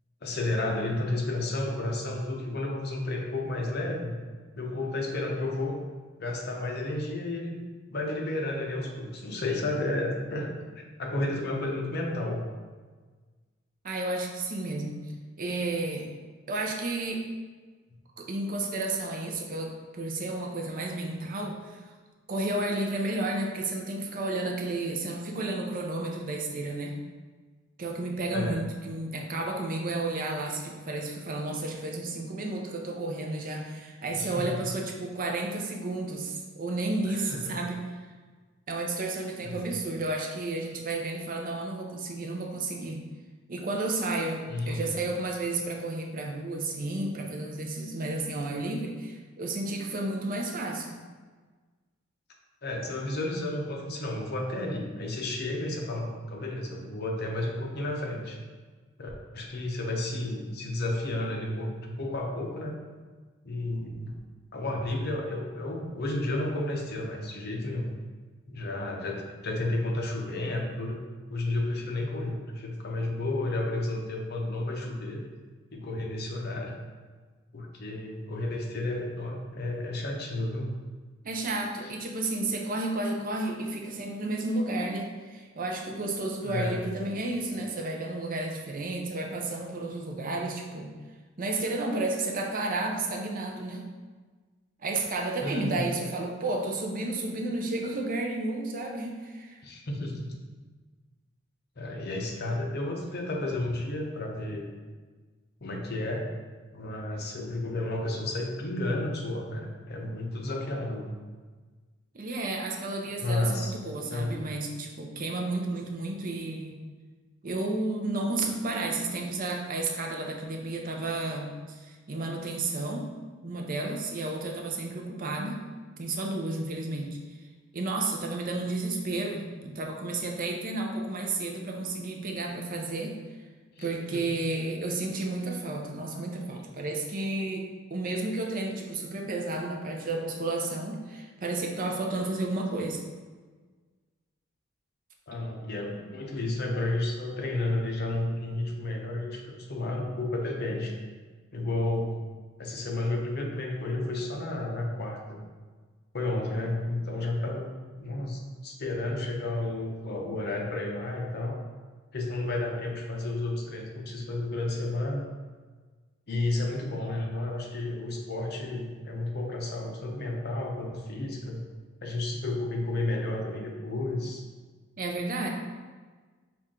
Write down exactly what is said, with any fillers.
acelerado ali, tanto a respiração, do coração, tudo, que quando eu vou fazer um treino um pouco mais leve, meu corpo está esperando que eu vou gastar mais energia e ele vai me liberando ali aos poucos. Não sei, sabe? É, a corrida também é uma coisa muito mental. Ah, eu acho que sim mesmo. É, eu acho que, em consideração a isso, pelo- por ser uma coisa mais mental, correr ao ar livre é melhor, né? Porque você não tem que ficar olhando aquele. Você não fica olhando o cronômetro da esteira, né? Que é o que me pega É, muito, que me acaba comigo é olhar lá, se, tipo, parece que fala, nossa, acho que faz uns cinco minutos que eu tô correndo já. Aí você olha, passou tipo quarenta segundos, ou nem isso, sabe? É uma distorção de tempo absurda. Eu acho que a gente vai vendo e fala, não, eu não vou conseguir, não vou conseguir. E quando eu saio, eu já saí algumas vezes pra correr pra rua, assim, pra fazer uns exercícios mais assim ao ar livre, eu senti que foi muito mais fácil. é, você vai visualizando o ponto assim, não, eu vou até ali. Aí você chega e você fala, não, então beleza, eu vou até mais um pouquinho na frente. Acho que você vai se, se desafiando ali um pouco, de pouco a pouco, né? E ao ar livre, eu, eu, eu- hoje em dia eu não corro na esteira mais, de jeito nenhum. Já, já, já tentei quando tá chovendo, tudo. Hoje em dia eu prefiro nem correr, prefiro ficar mais de boa, olhar a previsão do tempo quando não vai chover e correr nesse horário, porque correr na esteira é, ó, é, é chatinho, viu? É chato. E tipo assim, você corre, corre, corre e fica sempre no mesmo lugar, né? Eu acho que o gostoso do ar livre É, também é isso, né? Você vai vendo lugares diferentes, você vai passando por outros lugares, tipo. Na esteira não, parece que você tá parado, estagnado, né? A escada também me dá isso. uhum. Eu falo, pô, tô subindo, subindo, não chego em lugar nenhum, sabe? É, e a escada, eu vou tentar fazer um dia para ver como é que é, mas eu fico vendo uma pessoa sair pingando de suor, cara. É muito desafiador. Ele é, as calorias dela são muito Mas, boas, sabe? uhum. Mas, tipo, queima muito, muito, muito e eu não consigo parar. Esses tempos a, a escada lá da academia tava em manutenção, uma delas, e a outra tava sempre ocupada. Tem só duas, infelizmente. E nossa, tava me dando um desespero. Eu tava, comecei até a ir treinar um pouco mais cedo pra conseguir pegar pra fazer, porque eu senti muita falta, nossa, muita falta. Parece que o mesmo que eu treino, tipo, super pesado na parte da musculação, parecia que tava faltando fazer alguma coisa. Ah, não. E é muito isso, né? Quando a gente está treinando ali já num, num ritmo melhor, a gente fica acostumado, o corpo até pede. Igual essa semana, meu primeiro treino de corrida foi só na, na quarta. Foi ontem, né? Então já estava, nossa, esperando chegar o, o horário para ir lá e tal. Porque senão não vai dar tempo de fazer os outros treinos que eu preciso fazer durante a semana. E isso é muito bom, né? Então eu acho que o esporte é muito bom para a saúde, tanto mental quanto física. A gente se preocupa em comer melhor também depois. É verdade.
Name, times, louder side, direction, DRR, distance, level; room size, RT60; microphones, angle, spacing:
voice 1, 0.2-4.2 4.6-5.8 6.2-7.6 7.9-10.6 11.0-12.4 28.3-28.6 34.2-34.7 37.1-37.6 39.4-39.7 44.5-44.9 52.6-58.4 59.0-62.7 63.4-64.2 64.5-67.9 68.5-71.0 71.3-75.2 75.7-76.7 77.5-80.7 86.4-86.8 95.4-95.8 99.6-100.3 101.8-104.7 105.6-106.3 106.7-111.1 113.2-113.7 114.1-114.4 133.8-134.2 136.1-136.3 145.3-150.9 151.5-152.2 152.6-155.4 156.1-157.7 158.0-161.6 162.1-165.2 166.3-171.6 172.0-174.4, left 2 dB, 55° left, 1 dB, 0.7 m, -32 dB
voice 2, 13.8-16.1 16.5-17.3 18.2-21.9 22.3-27.0 27.8-38.1 38.7-43.1 43.5-50.9 81.2-90.9 91.4-93.8 94.8-99.6 112.1-116.8 117.4-123.1 123.4-125.6 126.0-127.2 127.7-133.2 133.8-137.6 137.9-143.0 175.0-175.5, right 2 dB, 45° right, 1 dB, 0.6 m, -32 dB
5.5 x 2.5 x 3.6 m, 1.4 s
head